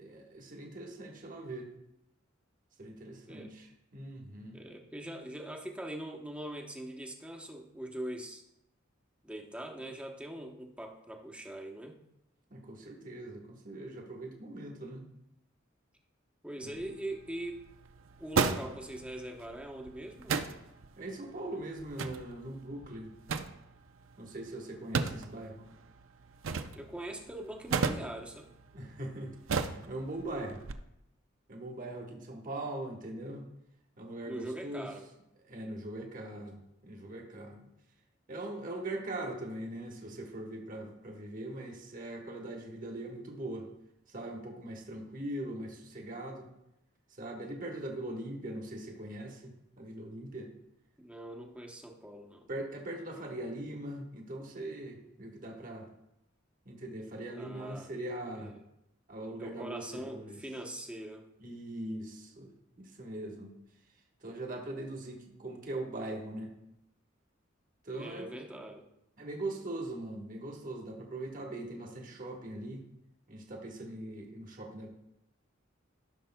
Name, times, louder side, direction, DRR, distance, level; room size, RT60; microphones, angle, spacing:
voice 1, 0.0-1.7 2.8-4.6 12.5-15.1 16.6-16.7 21.0-23.1 24.2-25.6 28.7-30.6 31.5-33.4 34.0-34.9 35.5-37.7 38.3-43.7 44.1-46.5 47.2-50.5 52.5-55.9 56.6-58.5 59.1-60.4 61.4-62.5 62.8-63.5 64.2-66.5 67.8-68.3 69.2-72.9 73.3-74.9, right 1 dB, 40° right, 1 dB, 1.3 m, -41 dB
voice 2, 4.5-8.4 9.2-12.0 16.4-17.6 18.2-20.4 26.7-28.5 34.3-35.0 51.0-52.5 57.3-57.9 58.4-58.6 59.4-61.2 67.9-68.8, right 1 dB, 5° right, 1 dB, 0.8 m, -42 dB
sound 1, 16.6-30.7, right 5 dB, 75° right, 0.5 m, -37 dB
15.0 x 6.7 x 2.2 m, 0.86 s
head